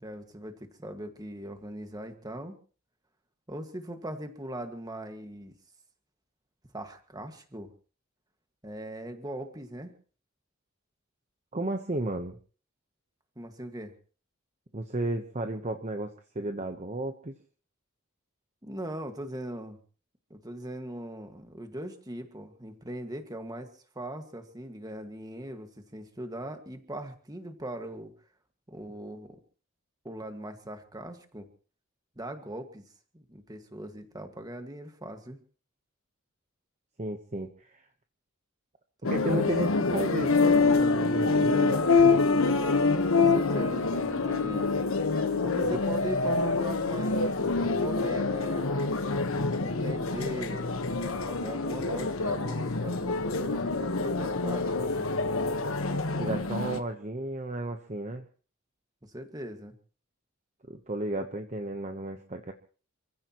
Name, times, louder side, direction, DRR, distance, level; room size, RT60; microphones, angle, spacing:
voice 1, 0.0-2.6 3.5-5.5 6.7-7.7 8.6-10.0 13.4-13.9 18.6-19.8 20.3-28.1 28.7-29.4 30.0-31.5 32.2-32.9 33.1-35.4 43.0-44.8 45.4-48.7 49.6-50.7 51.0-55.1 59.0-59.8, right 1 dB, 20° right, 6 dB, 1.9 m, -40 dB
voice 2, 11.5-12.4 14.7-17.3 37.0-37.8 39.1-41.9 45.6-45.7 56.2-58.3 60.6-62.5, right 2 dB, 35° right, 5 dB, 1.0 m, -33 dB
sound 1, 39.0-56.8, left 3 dB, 75° left, 1.3 m, -26 dB
28.0 x 15.5 x 3.1 m, 0.40 s
head